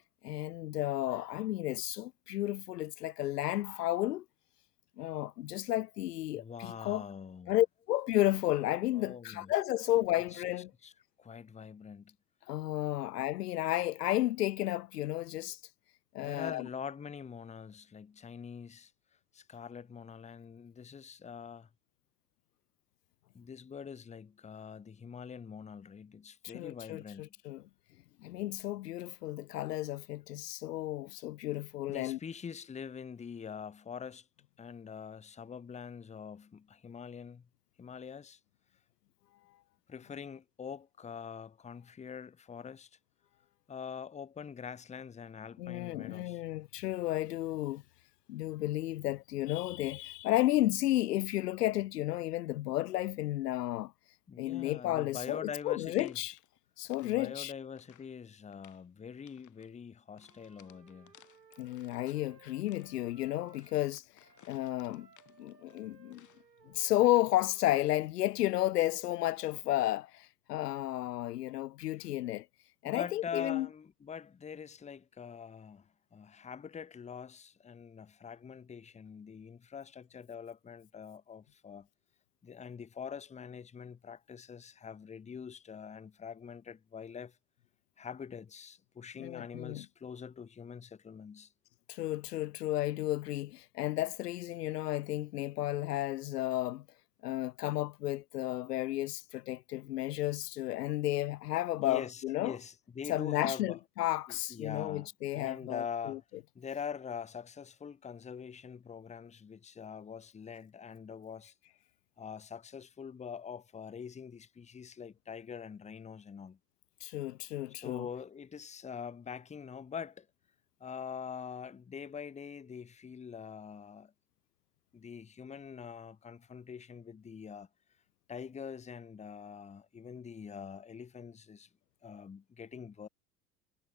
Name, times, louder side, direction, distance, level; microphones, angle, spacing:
voice 1, 0.2-4.2 5.0-7.0 7.5-10.7 12.5-15.6 16.1-16.7 26.4-27.6 28.2-32.2 45.6-47.8 48.3-53.9 54.4-56.3 56.8-57.5 61.6-64.0 64.5-65.1 65.4-66.3 66.7-72.5 72.8-73.7 89.2-89.9 91.9-96.8 97.2-102.6 103.1-106.2 117.0-118.1, left 15 dB, 75° left, 0.7 m, -32 dB
voice 2, 6.3-7.5 8.9-9.5 10.3-10.4 10.8-10.9 11.2-12.2 16.2-18.9 19.3-21.7 23.3-27.2 31.9-34.3 34.6-37.5 37.8-38.4 39.9-42.9 43.7-46.4 54.3-56.2 57.0-61.1 72.8-81.9 82.4-87.4 88.0-91.5 101.8-103.8 104.3-106.2 106.5-111.5 112.2-116.6 117.7-120.3 120.8-124.1 124.9-127.7 128.3-131.7 132.0-133.1, left 7 dB, 15° left, 0.9 m, -44 dB
Walking old floor, 55.5-57.2 57.5-58.1 58.5-58.9 59.2-59.7 60.2-62.3 62.6-66.6 67.0-67.4, left 12 dB, 35° left, 2.4 m, -63 dB
Wind instrument woodwind instrument, 60.1-63.9 64.2-68.0, right 6 dB, 85° right, 2.3 m, -62 dB
figure-of-eight pair, 75°, 48 cm